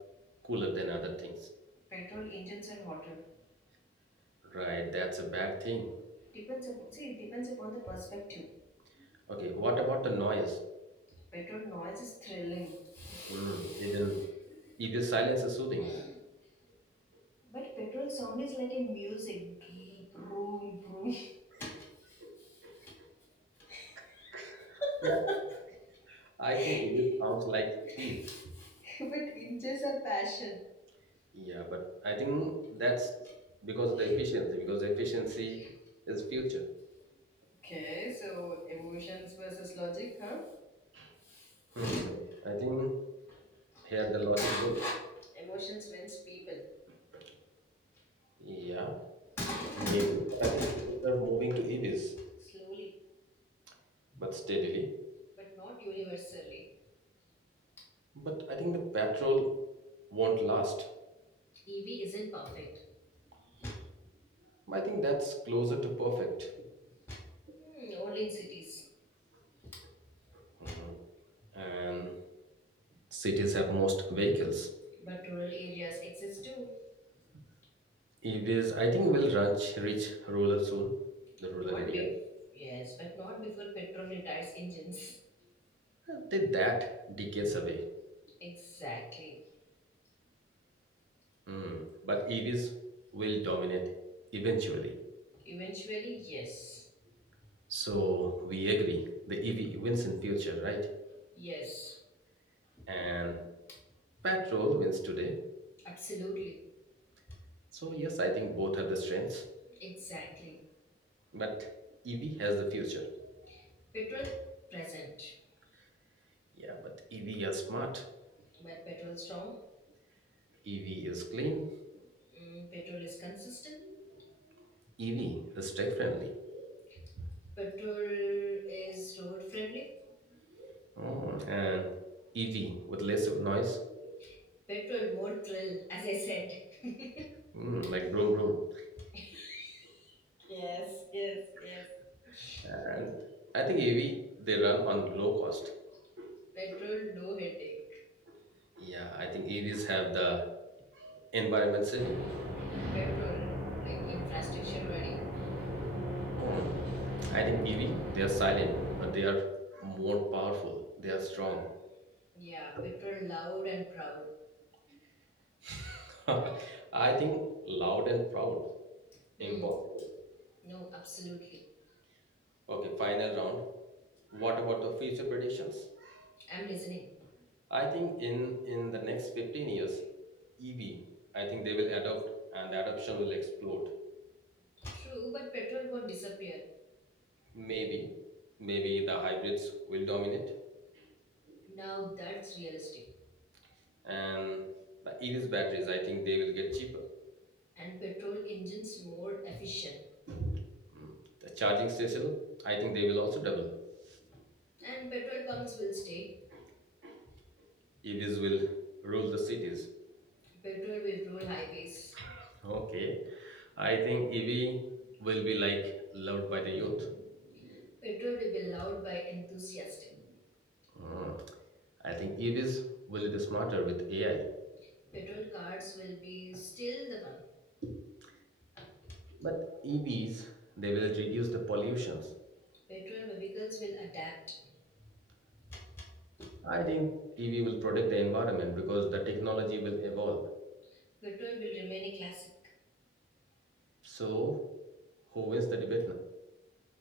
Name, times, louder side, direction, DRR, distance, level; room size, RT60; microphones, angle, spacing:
voice 1, 0.4-1.5 4.5-5.9 9.3-10.6 13.2-14.2 14.8-15.9 22.6-22.7 24.3-25.2 26.1-28.1 31.3-33.1 33.6-35.6 36.1-36.6 40.9-41.1 41.8-42.2 42.4-42.9 43.8-44.7 47.1-47.2 48.4-49.0 49.8-50.6 51.0-52.1 54.2-54.9 58.2-59.5 60.1-60.9 64.7-66.5 70.6-70.9 71.5-72.1 73.1-74.7 78.2-80.9 81.4-82.1 86.1-87.8 91.5-92.7 93.1-93.9 94.3-94.9 97.7-100.8 102.9-103.4 104.2-105.4 107.7-109.4 111.3-111.7 112.0-113.3 116.6-118.0 120.6-121.6 123.8-124.0 125.0-126.8 127.2-127.3 130.5-131.9 132.3-134.2 137.5-138.8 142.3-142.4 142.6-143.1 143.5-145.7 146.2-146.3 146.7-146.8 148.8-150.5 150.9-152.2 156.3-156.8 157.3-161.7 162.8-162.9 165.6-168.6 169.4-170.0 172.7-173.6 174.3-176.3 177.7-180.0 180.6-181.0 181.3-182.2 182.5-184.0 187.5-188.1 188.6-190.4 191.5-191.6 194.0-194.6 195.0-197.1 200.3-200.6 200.9-201.1 201.4-202.4 202.6-203.7 207.0-207.2 208.0-208.7 209.0-209.9 212.1-214.8 215.2-217.9 220.9-221.4 222.0-222.8 223.1-224.4 227.8-228.0 229.4-232.3 236.6-240.4 244.0-244.6 245.3-246.1, right 1 dB, 90° right, 3 dB, 0.5 m, -33 dB
voice 2, 1.9-3.2 6.3-8.5 11.3-14.8 15.8-16.1 17.4-22.9 23.6-25.6 26.1-26.2 26.5-26.9 27.8-30.6 33.9-34.1 35.4-35.7 37.6-40.5 41.2-42.0 43.3-43.9 44.4-44.9 45.3-46.6 48.6-48.7 49.4-50.7 52.4-52.9 54.1-54.3 55.3-56.6 61.7-62.7 63.6-63.7 67.1-67.2 67.6-68.9 70.6-70.7 75.0-76.7 81.4-82.1 82.5-85.2 88.4-89.4 95.3-96.9 101.3-102.0 103.7-103.8 105.8-106.6 109.7-110.6 113.5-113.7 113.9-114.3 114.7-115.4 117.2-117.4 118.5-119.6 122.3-123.9 126.9-127.0 127.6-129.9 130.3-130.4 134.2-134.4 134.7-137.3 137.8-137.9 139.1-140.1 140.5-141.8 142.3-142.7 146.5-148.0 152.9-155.2 155.8-156.0 157.2-157.4 162.3-164.3 164.9-165.0 169.4-169.7 170.6-171.6 171.9-172.0 176.4-177.3 184.8-186.6 191.7-193.0 197.8-200.0 204.8-206.3 210.6-212.2 217.6-220.1 225.1-227.4 228.7-229.1 232.9-234.8 235.7-236.0 236.4-236.5 240.9-242.5, equal, 15° left, -6 dB, 0.8 m, -41 dB
sound 1, 151.9-159.1, equal, 55° right, 1.0 m, -37 dB
3.4 x 2.1 x 2.9 m, 1.0 s
head